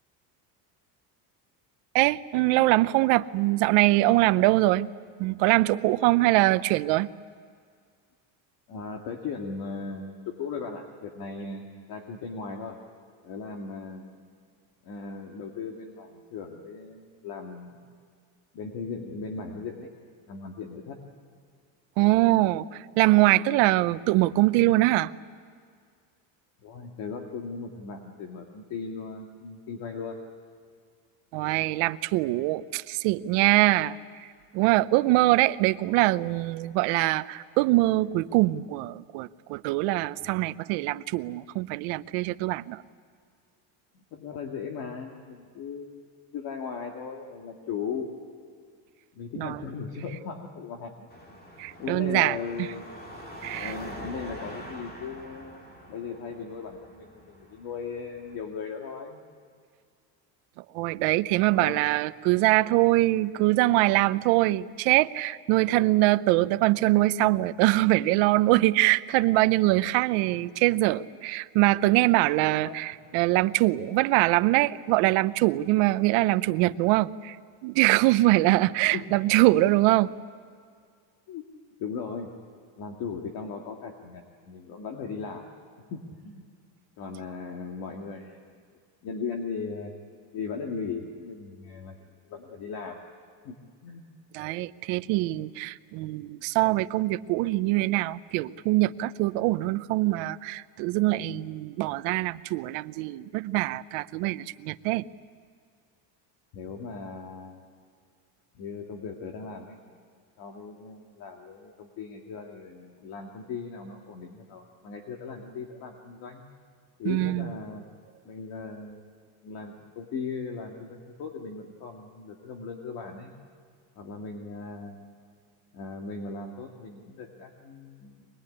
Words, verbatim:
Ê, ừ, lâu lắm không gặp, dạo này ông làm đâu rồi? Ừ, có làm chỗ cũ không hay là chuyển rồi? À, tớ chuyển uh, chỗ cũ rồi bạn ạ. Đợt này à, ra kinh doanh ngoài thôi. Tớ làm à, à, đầu tư bên mảng xưởng với làm bên xây dựng bên mảng xây dựng ấy, làm hoàn thiện nội thất. Ồ, làm ngoài tức là tự mở công ty luôn á hả? Đúng rồi, tớ có chung với một thằng bạn để mở công ty luôn, kinh doanh luôn. Ôi, làm chủ xịn nha. Đúng là ước mơ đấy, đấy cũng là ừ, gọi là ước mơ cuối cùng của của của tớ là sau này có thể làm chủ, không phải đi làm thuê cho tư bản nữa. Thật ra là dễ mà, mình cứ cứ ra ngoài thôi, làm chủ. Mình thích làm Nói chủ chỗ nào cũng ngoài. Vấn đơn đề là giản. ờ, vấn đề là có cái gì cứ bây giờ thay vì nuôi bản thân mình thì mình đi nuôi nhiều người nữa thôi. Ôi đấy, thế mà bảo là cứ ra thôi, cứ ra ngoài làm thôi, chết. Nuôi thân ờ, tớ, tớ còn chưa nuôi xong rồi, tớ phải đi lo nuôi thân bao nhiêu người khác thì chết dở. Mà tớ nghe bảo là ờ, làm chủ vất vả lắm đấy, gọi là làm chủ nhưng mà nghĩa là làm chủ nhật đúng không? Chứ không phải là làm chủ đâu đúng không? Đúng rồi, làm chủ thì trong đó có cả chủ nhật mình vẫn vẫn phải đi làm. Còn à, mọi người nhân viên thì thì vẫn được nghỉ, mình à, là vẫn phải đi làm. Đấy, thế thì ừm, so với công việc cũ thì như thế nào? Kiểu thu nhập các thứ có ổn hơn không mà tự dưng lại bỏ ra làm chủ để làm gì vất vả cả thứ bảy và chủ nhật thế? Nếu mà như công việc tớ đang làm ấy, so với làm với công ty ngày xưa thì làm công ty nào nó ổn định hơn rồi. Mà ngày xưa tớ làm công ty tớ làm kinh doanh thì ít nhất Ừm, là mình à, làm công ty làm kinh doanh không tốt thì mình vẫn còn được cái đồng lương cơ bản ấy, hoặc là mình à, à, mình mà làm tốt thì mình cũng được các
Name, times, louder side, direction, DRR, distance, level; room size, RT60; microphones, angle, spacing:
voice 1, 1.9-4.9 5.2-7.1 22.0-25.1 31.3-34.3 34.5-42.8 49.3-49.6 51.6-52.4 53.4-53.7 60.7-77.4 77.6-80.1 94.3-105.0 117.1-117.5, right 18 dB, 65° right, 13 dB, 0.8 m, -23 dB
voice 2, 8.7-12.8 13.2-14.2 14.8-17.8 18.5-19.9 20.3-21.0 26.6-30.2 40.2-40.4 43.9-46.1 46.3-48.1 49.1-51.1 51.8-52.9 53.5-55.6 55.9-59.2 61.5-61.9 65.8-66.0 70.2-70.4 72.5-72.8 78.9-79.1 81.3-81.4 81.8-82.3 82.8-85.5 85.9-86.5 87.0-88.5 89.0-89.9 90.3-93.0 93.4-93.6 93.8-94.1 106.5-107.7 108.5-109.8 110.4-116.5 117.0-117.9 118.2-119.1 119.4-123.4 124.0-125.0 125.7-128.3, left 5 dB, 45° left, 3 dB, 2.1 m, -38 dB
Car passing by / Traffic noise roadway noise / Engine, 51.1-58.4, equal, 20° left, 2.1 m, -44 dB
24.5 x 20.0 x 9.8 m, 2.1 s
cardioid pair, 175°, 49 cm